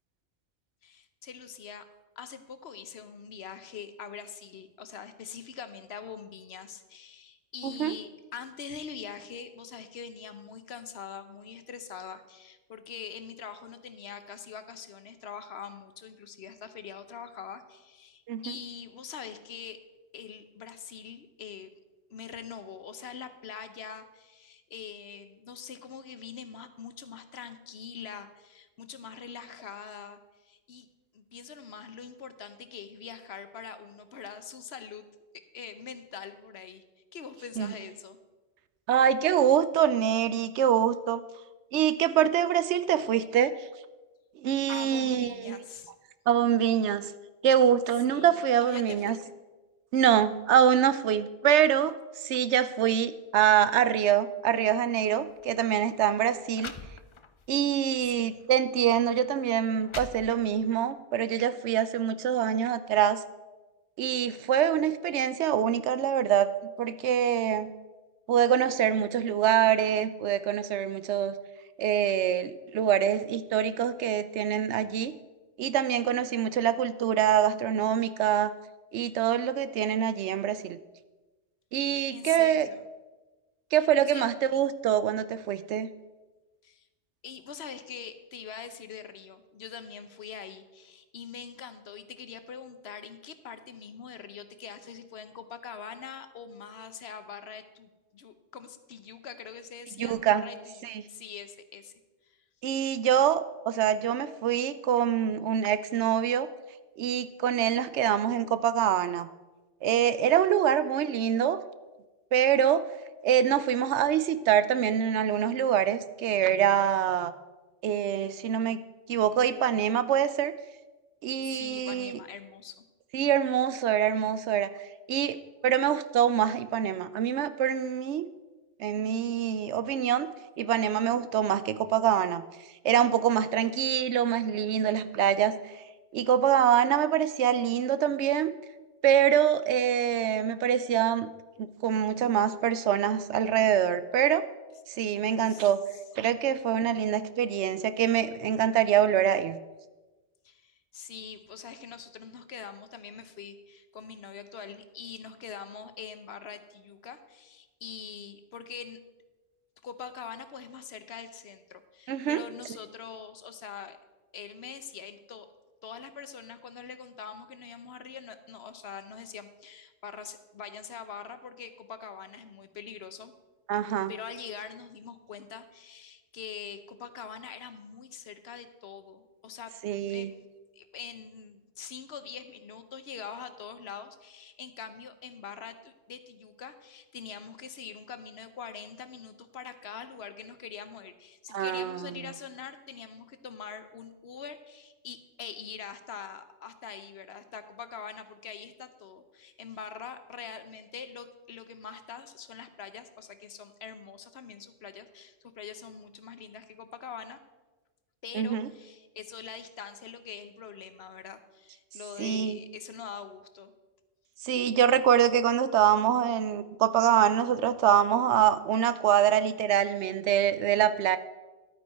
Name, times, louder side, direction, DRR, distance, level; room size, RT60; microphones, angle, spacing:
voice 1, 0.8-1.8 2.2-19.8 20.1-21.7 22.1-30.9 31.1-35.1 35.5-36.8 37.1-38.2 44.7-45.9 48.1-49.3 58.0-58.4 81.9-82.8 83.7-84.2 86.6-86.9 87.2-101.9 102.3-102.4 121.4-122.8 145.5-145.7 146.2-146.4 150.4-159.0 159.8-164.0 164.3-165.5 165.8-173.3 174.1-179.7 180.1-180.3 180.8-207.4 208.2-213.7, left 7 dB, 65° left, 11 dB, 1.0 m, -43 dB
voice 2, 38.9-41.2 41.7-43.5 44.4-45.6 46.3-47.1 47.4-49.1 49.9-56.7 57.5-63.2 64.0-66.5 66.8-67.7 68.3-71.3 71.8-75.1 75.6-78.5 78.9-80.8 81.7-82.7 83.7-85.9 100.0-100.4 100.8-101.0 102.6-106.5 107.0-109.3 109.8-111.6 112.3-112.8 113.2-117.3 117.8-118.8 119.1-120.5 121.2-122.2 123.1-124.7 125.1-125.4 125.6-128.3 128.8-130.3 130.6-132.4 132.8-135.6 136.1-138.5 139.0-141.3 141.6-144.4 145.0-145.8 146.2-149.6 162.1-162.4 173.7-174.1 179.8-180.3 191.5-192.1 208.3-208.7 212.2-212.6 214.4-221.2, right 9 dB, 80° right, 14 dB, 0.9 m, -25 dB
sound 1, 55.3-55.5 56.2-56.3 56.5-57.5 58.0-58.2 59.0-59.1 59.6-60.7, left 5 dB, 45° left, 0.4 m, -42 dB
11.5 x 9.1 x 4.2 m, 1.2 s
omnidirectional pair, 1.2 m